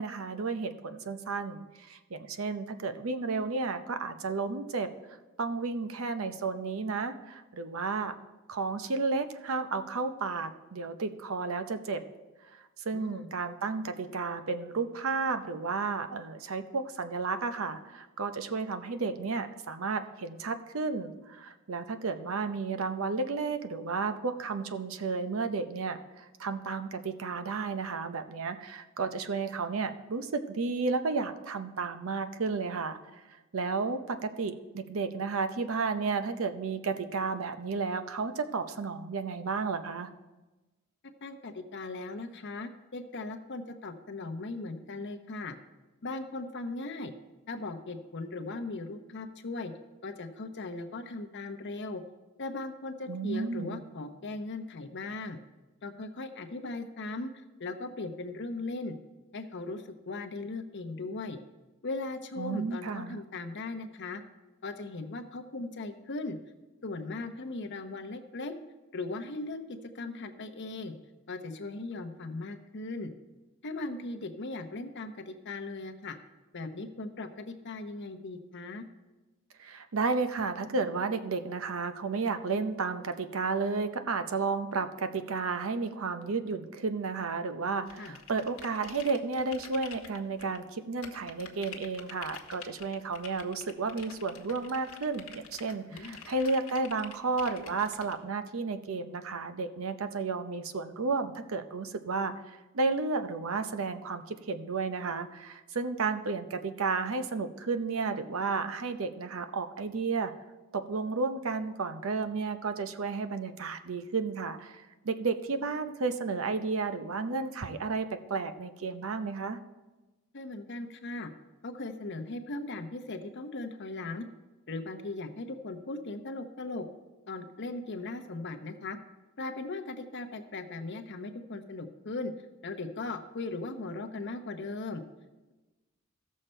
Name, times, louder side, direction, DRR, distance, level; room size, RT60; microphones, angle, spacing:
voice 1, 0.0-4.9 5.4-8.2 8.5-12.0 12.8-33.2 33.5-40.1 53.1-53.8 62.4-63.2 79.6-110.3 110.7-119.6, right 4 dB, 70° right, 9 dB, 0.7 m, -32 dB
voice 2, 12.9-13.3 41.2-45.6 46.0-47.1 47.5-49.7 50.0-52.0 52.4-55.4 55.8-58.9 59.3-61.4 61.8-64.2 64.6-66.4 66.8-68.5 68.9-70.9 71.3-73.1 73.6-76.2 76.5-78.8 88.0-88.2 95.9-96.2 120.3-121.3 121.6-124.2 124.7-126.8 127.3-129.0 129.4-132.3 132.6-135.0, left 2 dB, 55° left, 7 dB, 0.8 m, -38 dB
sound 1, 87.9-90.6 91.0-98.1, left 7 dB, 85° left, 1.1 m, -47 dB
15.5 x 6.5 x 4.4 m, 1.1 s
head